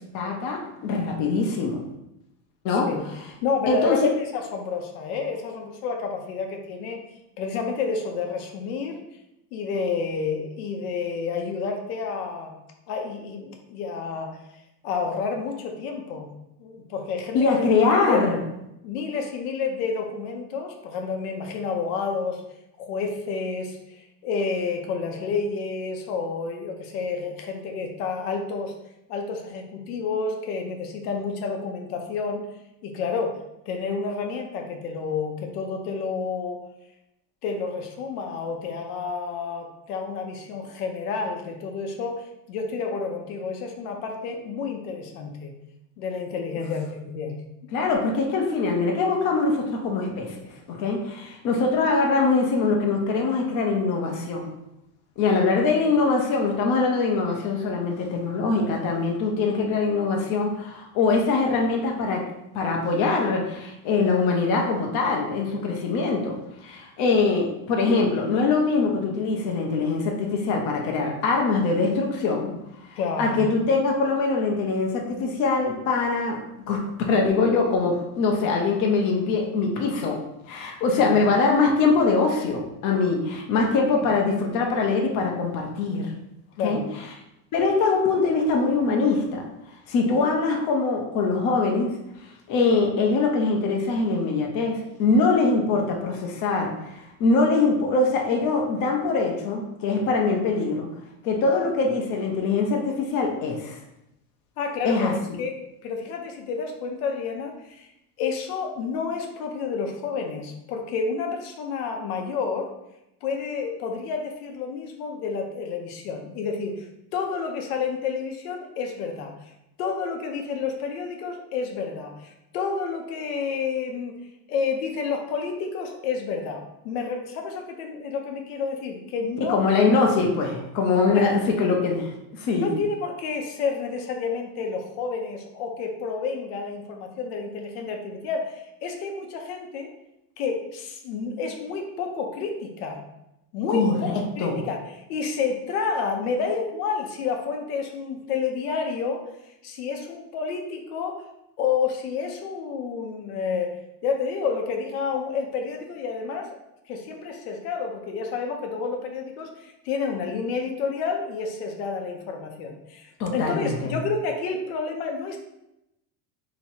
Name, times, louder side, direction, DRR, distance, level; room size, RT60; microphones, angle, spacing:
voice 1, 0.1-1.8 2.6-2.9 3.7-4.1 17.3-18.4 47.7-50.4 50.7-54.5 55.2-62.3 62.5-72.5 72.9-80.2 80.5-86.1 86.6-86.8 87.5-89.4 89.9-92.0 92.5-100.9 101.2-103.8 104.8-105.1 129.5-132.8 143.7-144.1 144.4-144.6 163.2-164.0, left 4 dB, 40° left, 1 dB, 0.7 m, -23 dB
voice 2, 2.7-3.0 3.4-7.0 7.4-9.0 9.5-12.6 12.9-14.4 14.8-16.3 16.6-17.8 18.0-18.2 18.8-22.4 22.8-28.7 29.1-32.4 32.8-36.6 37.4-45.5 46.0-47.4 73.0-73.5 81.0-81.2 84.0-84.1 86.6-86.9 104.6-105.5 105.8-107.9 108.2-112.7 113.2-116.9 117.1-119.4 119.8-124.2 124.5-129.6 131.1-131.4 132.5-139.9 140.4-143.0 143.5-144.1 144.4-149.2 149.6-151.2 151.6-153.7 154.0-156.5 156.9-165.5, left 5 dB, 75° left, 3 dB, 0.8 m, -30 dB
3.0 x 2.8 x 4.3 m, 0.85 s
supercardioid pair, 145°, 46 cm